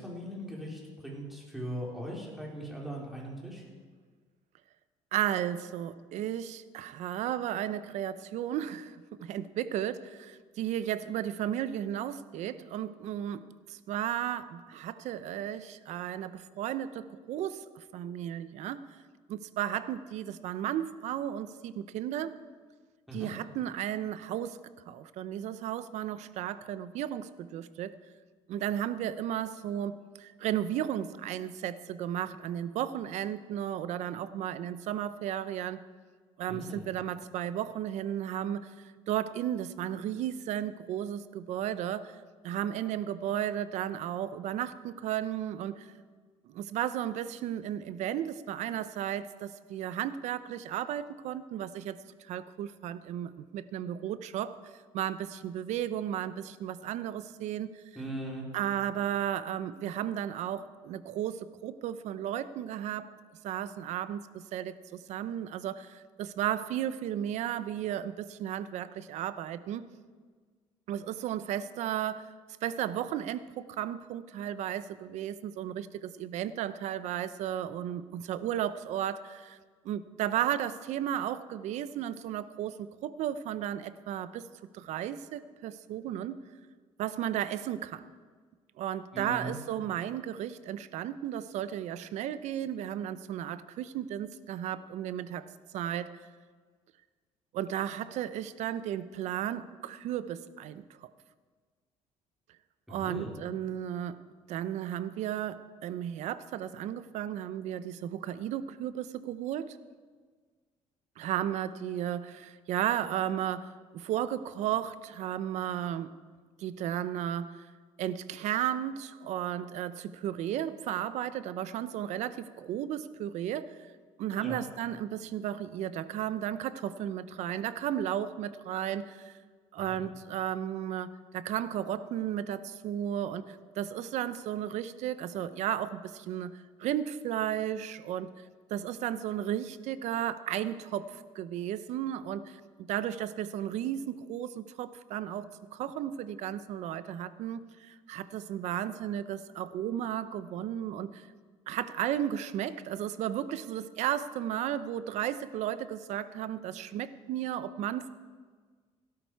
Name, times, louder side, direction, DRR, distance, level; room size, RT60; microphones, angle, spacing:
voice 1, 0.0-3.6 23.1-23.3 36.5-36.9 57.9-58.5 89.1-89.5 102.9-103.4 124.4-124.6 129.8-130.1, equal, ahead, -3 dB, 3.7 m, -39 dB
voice 2, 5.1-18.9 19.3-22.4 23.1-24.6 24.9-27.9 28.5-35.8 36.4-38.7 39.1-42.2 42.4-45.9 46.5-52.0 52.3-57.8 58.5-63.1 63.4-69.8 70.9-72.3 72.6-79.6 79.8-84.4 84.7-86.4 87.0-88.1 88.8-95.4 95.7-96.1 97.5-101.1 102.9-104.2 104.5-109.8 111.2-116.1 116.6-117.7 118.0-123.9 124.2-129.3 129.7-138.3 138.7-151.3 151.7-158.1, right 11 dB, 65° right, 14 dB, 0.7 m, -34 dB
17.0 x 12.5 x 4.7 m, 1.5 s
cardioid pair, 140°, 13 cm